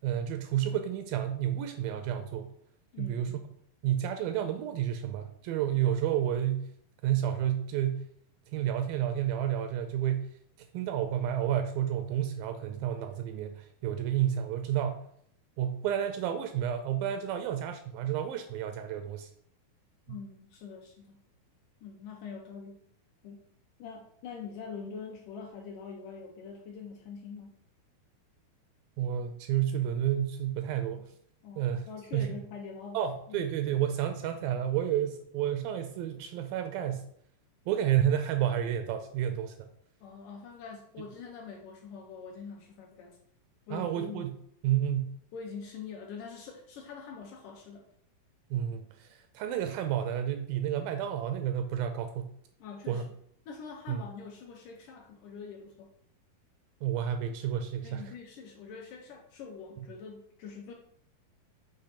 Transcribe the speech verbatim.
嗯，就厨师会跟你讲你为什么要这样做，就比如说你加这个料的目的是什么，就是有时候我可能小时候就听聊天聊天聊着聊着就会听到我爸妈偶尔说这种东西，然后可能就在我脑子里面有这个印象，我就知道，我不单单知道为什么要，我不单单知道要加什么，还知道为什么要加这个东西。嗯，是的，是的，嗯，那很有道理。嗯，那那你在伦敦除了海底捞以外，有别的推荐的餐厅吗？我其实去伦敦去不太多，哦，嗯，要去的就是海底捞。哦，对对对，我想想起来了，我有一次，我上一次吃了 Five Guys，我感觉它的汉堡还是有点东西，有点东西的。哦哦，Five Guys，我之前在美国生活过，我经常吃 Five Guys，我啊，我我已经嗯嗯我已经吃腻了，对，但是是是它的汉堡是好吃的。嗯，它那个汉堡呢，就比那个麦当劳那个都不知道高出啊，确多少。实。那说到汉堡，你嗯，有吃过 Shake Shack 吗？我觉得也不错。我还没吃过 Shake 哎，你 Shack。可以试一试，我觉得 Shake Shack 是我觉得就是最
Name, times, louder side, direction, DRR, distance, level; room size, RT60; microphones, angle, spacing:
voice 1, 0.0-2.5 3.0-3.4 3.8-6.7 7.0-8.1 8.5-10.3 10.6-15.0 15.6-19.3 20.1-20.2 29.0-31.1 31.6-31.9 32.1-32.4 32.9-37.0 37.7-39.7 43.7-44.3 44.6-45.1 48.5-52.3 52.9-53.0 53.9-54.0 56.8-58.1, right 10 dB, 80° right, 7 dB, 2.1 m, -30 dB
voice 2, 2.9-3.4 20.1-21.2 21.8-22.8 23.2-23.5 23.8-27.6 31.4-33.0 33.3-33.4 40.0-43.2 43.7-44.3 45.3-47.9 52.6-53.1 53.5-55.9 57.8-60.7, left 5 dB, 75° left, 1 dB, 2.0 m, -44 dB
6.6 x 3.1 x 5.7 m, 0.67 s
omnidirectional pair, 4.4 m